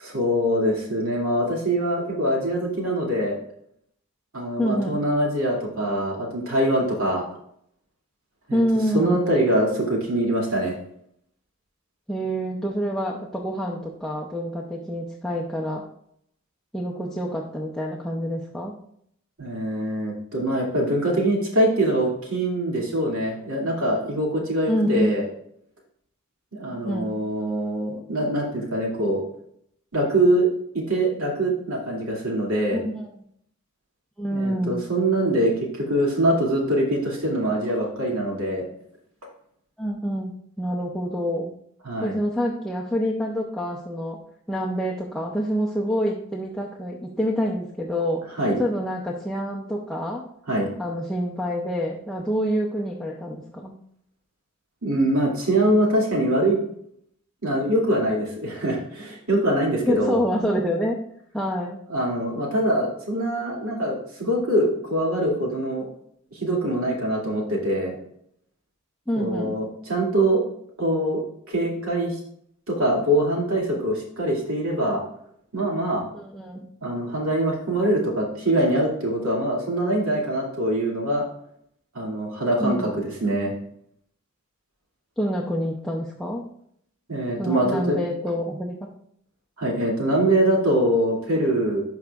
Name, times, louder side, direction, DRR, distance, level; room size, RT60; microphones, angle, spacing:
voice 1, 0.0-3.4 4.3-7.2 8.5-8.6 8.9-10.7 19.4-25.2 26.5-29.2 29.9-30.5 30.9-32.8 34.3-38.6 41.8-42.1 48.4-48.6 50.5-50.7 54.8-56.6 57.4-60.2 61.9-65.9 66.3-68.0 69.2-70.4 70.8-72.2 72.7-75.0 75.5-76.0 76.8-81.2 81.9-83.5 87.1-88.0 89.6-91.8, right 1 dB, 75° right, -2 dB, 2.5 m, -23 dB
voice 2, 4.6-5.0 8.5-9.3 12.1-15.8 16.7-18.7 24.7-25.1 26.7-27.2 32.7-33.2 34.2-34.8 39.8-41.5 42.0-44.2 44.5-48.2 48.6-50.2 50.8-53.8 59.9-61.0 61.3-61.8 69.1-69.6 76.1-76.6 82.6-82.9 85.2-86.4 87.4-88.9, equal, ahead, -4 dB, 0.6 m, -27 dB
12.0 x 4.6 x 2.4 m, 0.68 s
head